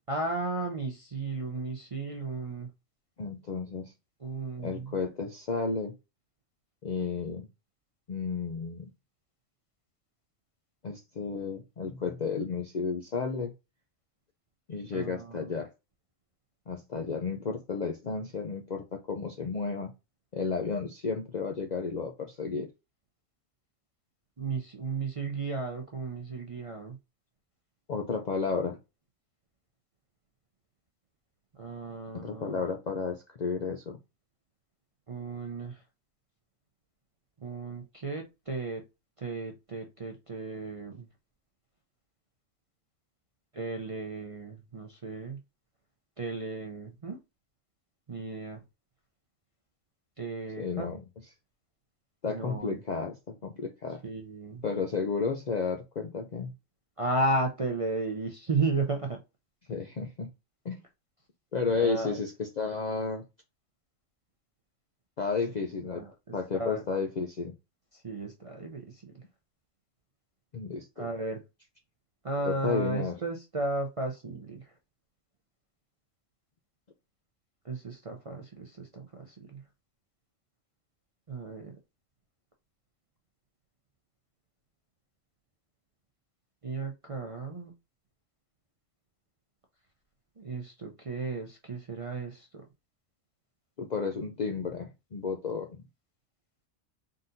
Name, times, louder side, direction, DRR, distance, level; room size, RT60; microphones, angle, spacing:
voice 1, 0.1-2.7 4.2-4.9 14.9-15.6 24.4-27.0 31.6-32.6 35.1-35.8 37.4-38.8 39.2-41.1 43.5-45.4 46.2-47.2 48.1-48.6 50.2-50.9 52.3-52.8 54.0-54.6 57.0-59.2 61.7-62.2 65.9-66.8 67.9-69.2 71.0-71.4 72.2-74.7 77.6-79.6 81.3-81.8 86.6-87.7 90.4-92.7, right 3 dB, 40° right, 1 dB, 0.5 m, -34 dB
voice 2, 3.2-3.9 4.6-5.9 6.8-7.5 8.1-8.9 10.8-13.5 14.7-15.7 16.7-19.9 20.3-22.7 27.9-28.8 32.1-34.0 50.6-51.0 52.2-54.0 54.6-56.5 59.7-60.3 60.6-60.8 61.5-63.2 65.2-66.0 66.3-67.5 70.5-71.1 72.5-73.2 93.8-95.7, left 5 dB, 55° left, 3 dB, 0.5 m, -32 dB
4.0 x 3.8 x 2.5 m, 0.25 s
omnidirectional pair, 1.3 m